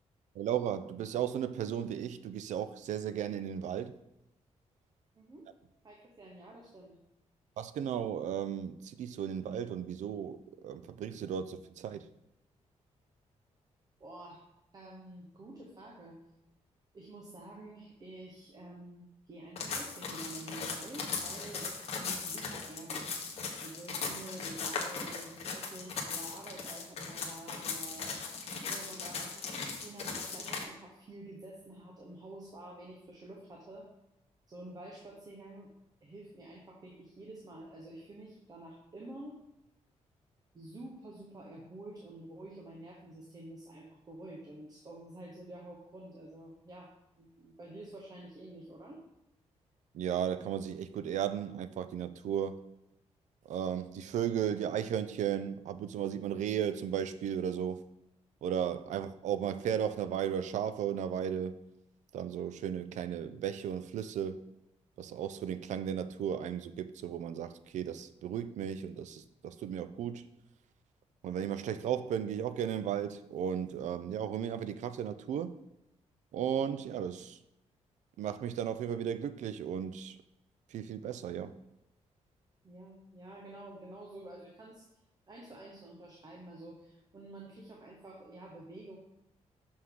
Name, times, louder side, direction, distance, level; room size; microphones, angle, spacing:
voice 1, 0.4-3.9 7.6-12.0 49.9-52.6 53.5-57.8 58.4-61.6 62.1-64.4 65.0-70.2 71.2-75.5 76.3-77.4 78.2-80.2 80.7-81.5, right 9 dB, 80° right, 0.5 m, -35 dB
voice 2, 5.1-5.5 5.8-7.0 14.0-14.4 14.7-16.2 16.9-23.1 23.6-28.1 28.7-33.9 34.5-35.7 36.0-39.4 40.5-49.0 82.6-84.9 85.3-89.0, right 1 dB, 30° right, 1.0 m, -49 dB
sound 1, 19.6-30.6, left 5 dB, 55° left, 1.2 m, -38 dB
6.4 x 5.8 x 3.7 m
wide cardioid pair, 165°, 12 cm